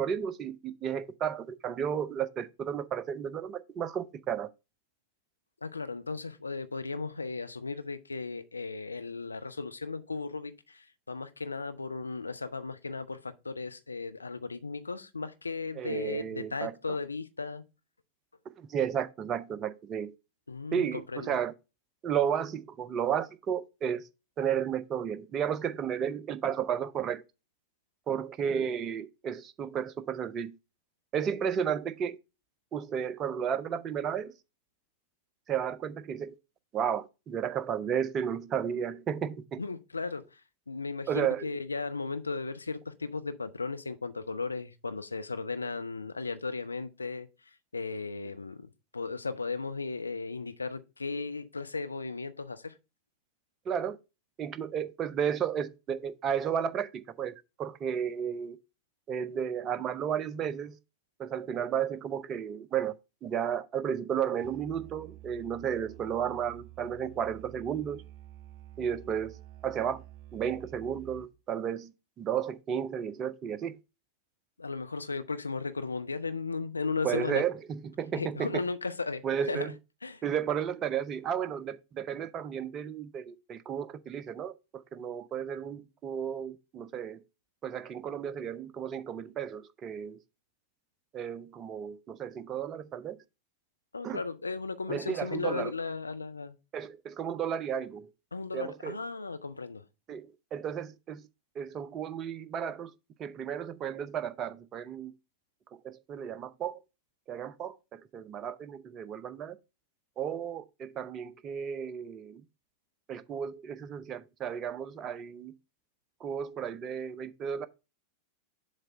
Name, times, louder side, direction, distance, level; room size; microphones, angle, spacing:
voice 1, 0.0-4.5 15.8-16.7 18.6-20.1 20.7-21.5 22.0-24.1 24.4-27.2 28.1-30.6 31.1-32.2 32.7-34.3 35.5-36.4 36.7-39.6 41.1-41.5 53.7-54.0 54.4-58.6 59.1-60.8 61.2-62.9 63.2-68.0 68.8-69.4 69.6-70.0 70.3-71.9 72.2-73.8 77.0-78.5 79.2-79.7 80.2-87.2 87.6-90.2 91.1-93.2 94.0-94.2 94.9-95.7 96.7-98.1 98.5-99.0 100.1-101.2 101.6-102.9 103.2-105.1 105.8-106.8 107.3-109.6 110.2-112.4 113.1-115.5 116.2-117.7, right 8 dB, 30° right, 0.5 m, -33 dB
voice 2, 5.6-17.6 20.5-21.4 39.6-40.4 40.7-48.7 48.9-52.7 74.6-77.4 78.2-79.7 80.0-80.2 93.9-96.5 98.3-99.8, left 4 dB, 80° left, 0.5 m, -36 dB
Musical instrument, 64.4-71.4, right 13 dB, 45° right, 1.5 m, -50 dB
7.3 x 3.4 x 5.1 m
figure-of-eight pair, 90°, 0 cm